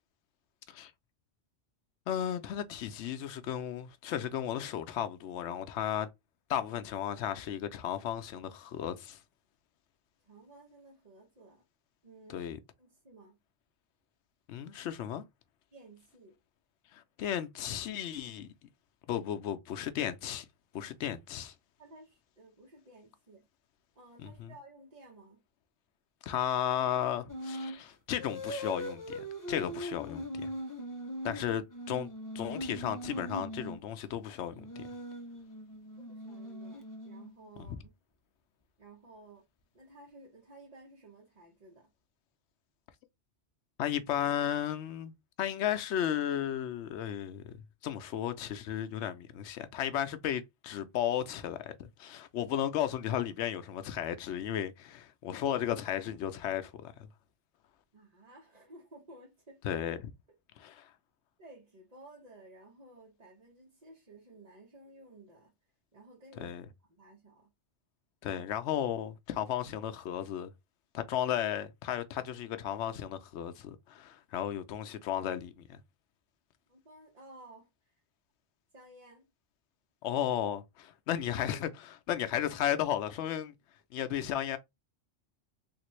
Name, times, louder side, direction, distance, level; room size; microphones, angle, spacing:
voice 1, 2.1-6.1 6.5-9.2 12.3-12.6 14.5-15.2 16.9-18.5 19.1-20.5 20.7-21.5 24.2-24.5 26.3-30.5 31.2-32.1 32.3-34.9 37.7-37.8 43.8-47.6 47.8-56.9 59.6-60.1 60.6-60.9 66.4-66.6 68.2-70.5 70.9-75.8 80.0-83.5 83.9-84.6, left 10 dB, 85° left, 0.9 m, -34 dB
voice 2, 10.2-11.6 12.0-12.5 12.8-13.4 15.7-16.3 21.8-23.5 23.9-25.5 31.2-31.4 36.0-37.8 38.8-39.4 39.7-41.9 57.9-59.6 61.4-65.5 65.9-66.6 66.9-67.5 68.3-68.5 76.7-78.0 78.7-79.3 84.0-84.1, right 2 dB, 40° right, 0.9 m, -55 dB
sound 1, 27.3-27.8 28.1-33.8 34.5-37.5, equal, 25° left, 0.5 m, -40 dB
3.6 x 2.5 x 3.0 m
omnidirectional pair, 1.2 m